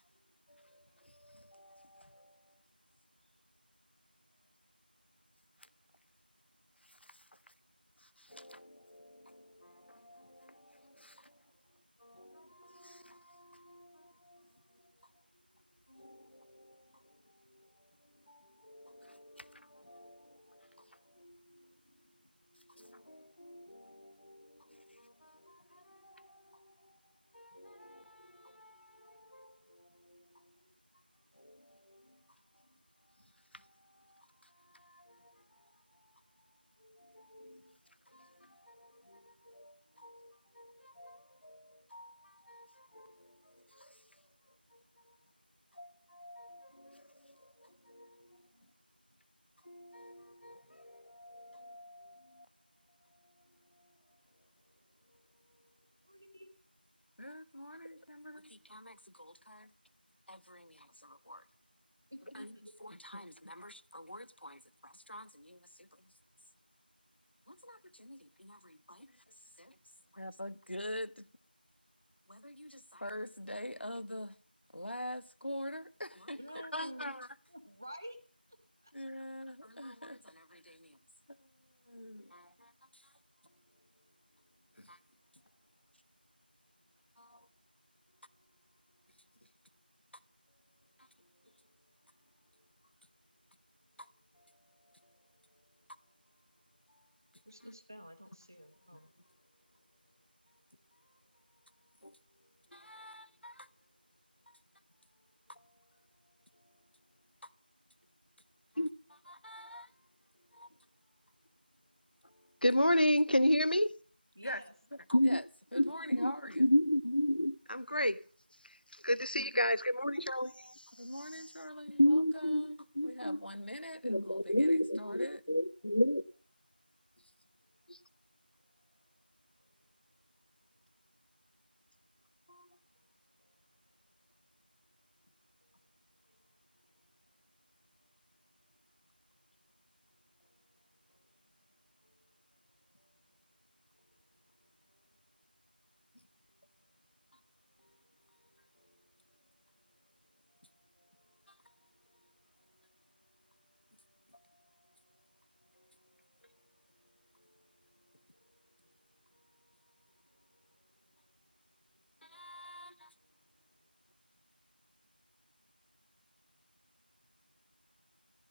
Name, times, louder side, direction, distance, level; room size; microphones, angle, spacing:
voice 1, 0.5-2.5 6.8-7.3 8.0-11.4 12.0-14.6 15.9-21.8 22.1-22.2 22.5-27.0 27.3-30.6 31.3-32.2 33.5-35.7 36.0-36.1 36.8-37.8 38.1-44.1 44.7-45.2 45.7-48.5 49.6-52.5 53.8-53.9 57.2-59.7 60.3-61.4 62.2-66.0 67.5-69.2 69.6-69.8 70.1-71.3 72.3-74.4 74.7-77.4 78.9-81.0 81.3-81.5 81.9-83.1 84.8-85.0 87.2-87.5 91.0-91.1 94.4-94.5 95.0-95.1 96.9-97.0 97.6-97.7 98.9-99.1 102.0-102.2 102.7-103.7 104.5-104.6 105.5-105.6 108.7-109.9 110.5-110.7 112.3-112.5 114.4-114.6 114.9-116.7 119.5-119.6 121.0-125.4 132.5-132.8 151.5-151.6 154.3-154.4 155.8-155.9 157.3-157.6 162.2-163.1, left 1 dB, 90° left, 1.2 m, -48 dB
voice 2, 56.1-56.5 62.1-62.5 76.3-77.1 77.5-78.2 78.8-78.9 97.4-99.0 114.3-114.7 119.4-119.5, equal, 20° right, 1.1 m, -48 dB
voice 3, 112.6-113.9 115.1-115.4 115.8-118.2 119.0-120.7 122.0-122.7 123.0-123.4 124.0-126.3 127.9-128.0, left 1 dB, 60° left, 0.9 m, -28 dB
14.5 x 11.0 x 7.2 m
figure-of-eight pair, 180°, 6 cm